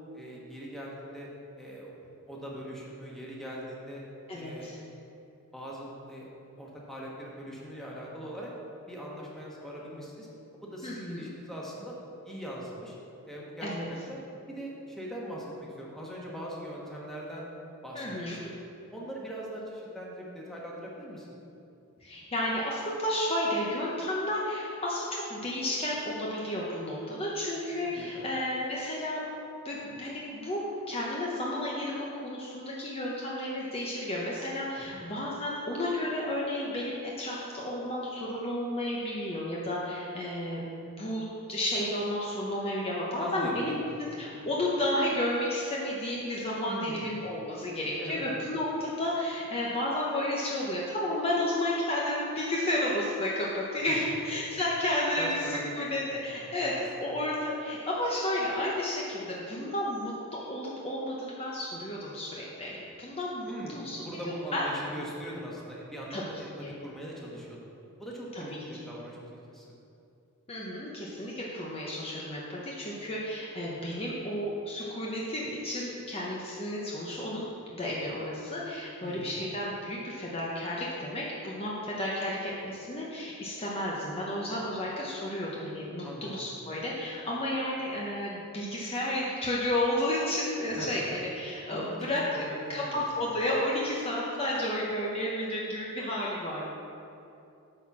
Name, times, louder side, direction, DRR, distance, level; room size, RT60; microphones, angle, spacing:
voice 1, 0.1-1.3 1.5-1.9 2.3-4.0 4.3-4.7 5.5-6.3 6.6-8.5 8.9-10.3 10.5-12.0 12.2-12.9 13.2-14.2 14.5-17.5 17.8-18.5 18.9-21.4 27.8-28.3 34.8-35.0 43.2-44.5 46.6-47.1 48.0-48.3 53.9-54.0 55.2-55.7 56.4-57.2 63.5-69.7 79.0-79.4 86.0-86.5 90.6-91.1 91.7-93.0, equal, ahead, -5 dB, 1.3 m, -41 dB
voice 2, 4.3-4.8 10.8-11.3 13.6-13.8 17.9-18.4 22.0-29.2 29.6-43.8 44.2-64.1 64.5-64.6 66.1-66.2 66.6-66.7 68.5-68.9 70.5-92.4 92.7-96.7, left 1 dB, 25° left, -5 dB, 0.8 m, -32 dB
8.9 x 4.3 x 6.0 m, 2.7 s
head